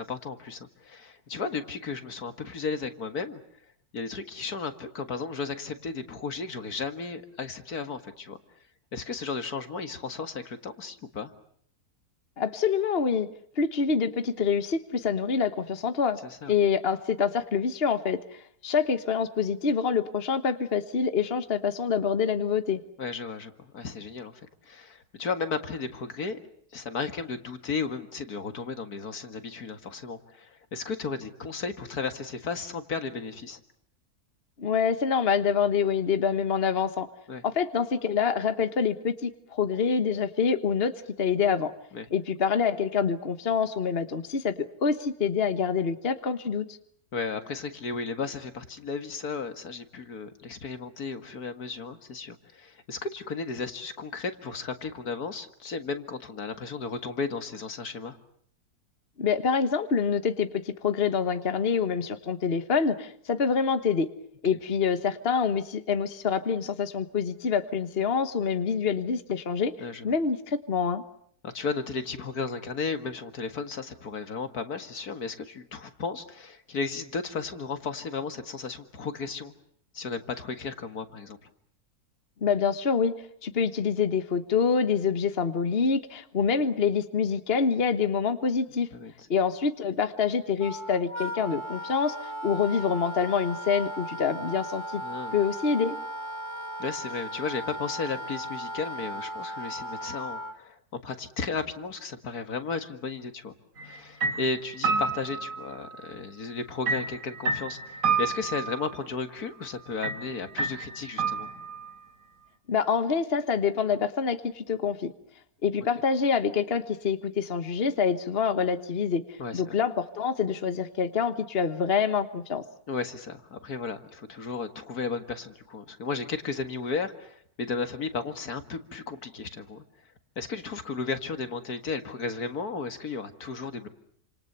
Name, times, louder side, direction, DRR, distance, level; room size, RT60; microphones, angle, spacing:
voice 1, 0.0-3.4 3.9-8.4 8.9-11.3 16.2-16.6 23.0-26.4 26.7-33.6 37.3-37.4 41.9-42.1 47.1-58.2 69.8-70.1 71.4-79.5 79.9-81.4 88.9-89.3 95.0-95.3 96.8-103.5 103.8-111.5 119.4-119.8 122.9-129.8 130.4-133.9, left 4 dB, 80° left, 8 dB, 2.4 m, -34 dB
voice 2, 12.4-13.3 13.6-16.2 16.5-22.8 34.6-37.1 37.4-40.9 41.2-41.7 42.1-46.6 59.2-64.1 64.4-69.7 70.0-71.0 82.4-88.9 89.3-95.0 95.3-96.0 112.7-115.1 115.6-119.2 119.5-122.6, left 6 dB, 40° left, 10 dB, 1.5 m, -26 dB
Wind instrument woodwind instrument, 90.6-100.6, right 1 dB, 20° left, 1.5 m, -37 dB
sound 1, 103.8-104.0 104.2-106.1 106.9-108.9 110.0-110.2 110.6-111.9, right 4 dB, 60° right, 4.2 m, -29 dB
29.0 x 27.0 x 6.8 m, 0.64 s
omnidirectional pair, 1.6 m